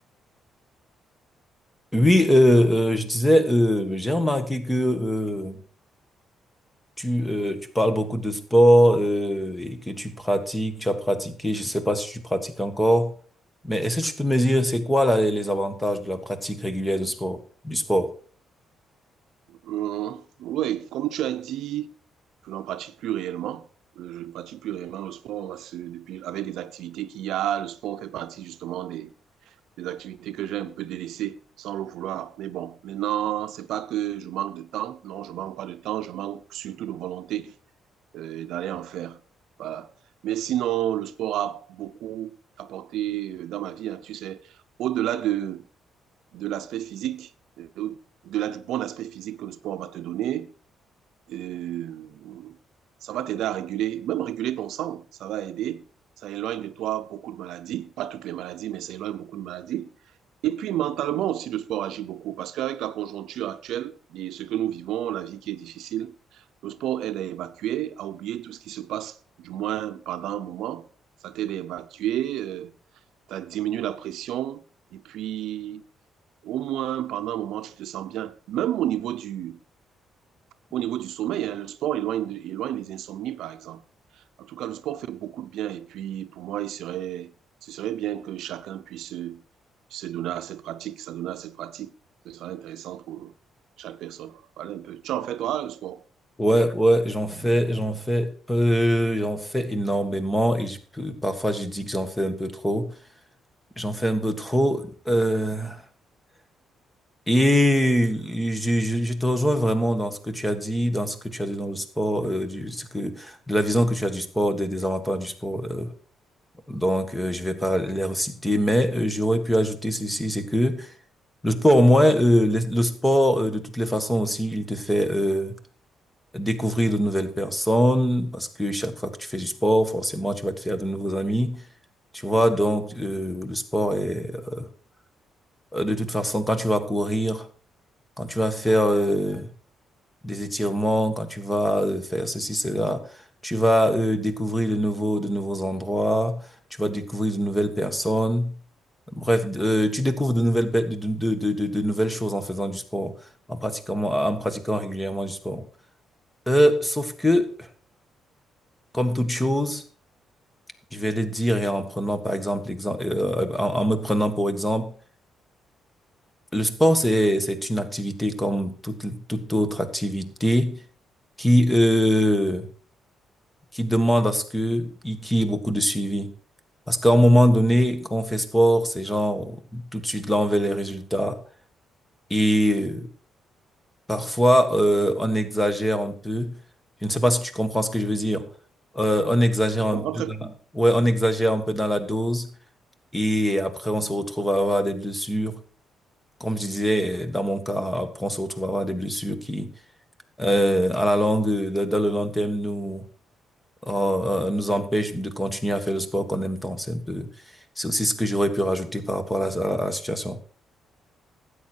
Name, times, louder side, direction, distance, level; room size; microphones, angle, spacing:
voice 1, 1.9-5.6 7.0-13.1 13.6-18.1 96.4-102.9 103.8-105.8 107.3-115.9 116.7-120.9 121.4-125.6 126.3-131.6 132.1-134.7 135.7-137.5 138.2-139.5 140.2-143.1 143.4-146.4 146.8-148.5 149.1-153.1 153.5-155.7 156.5-157.6 158.9-159.8 160.9-164.9 166.5-170.8 171.4-172.7 173.7-176.3 176.9-181.4 182.3-183.1 184.1-186.5 187.0-188.5 188.9-190.0 190.7-192.5 193.1-195.6 196.4-199.7 200.4-203.1 203.8-207.3 207.8-210.4, equal, 10° left, 1.6 m, -23 dB
voice 2, 19.5-21.9 22.4-23.7 24.0-29.1 29.8-37.5 38.1-39.2 39.6-39.9 40.2-45.7 46.3-47.3 47.6-48.0 48.2-50.5 51.3-52.6 53.0-55.8 56.2-59.9 60.4-70.9 71.2-72.8 73.3-74.6 74.9-75.9 76.4-79.6 80.7-83.8 84.2-87.3 87.6-89.4 89.9-91.9 92.2-93.3 93.8-96.0 189.9-190.3, right 12 dB, 85° right, 0.6 m, -31 dB
13.0 x 8.7 x 4.6 m
cardioid pair, 90°, 0 cm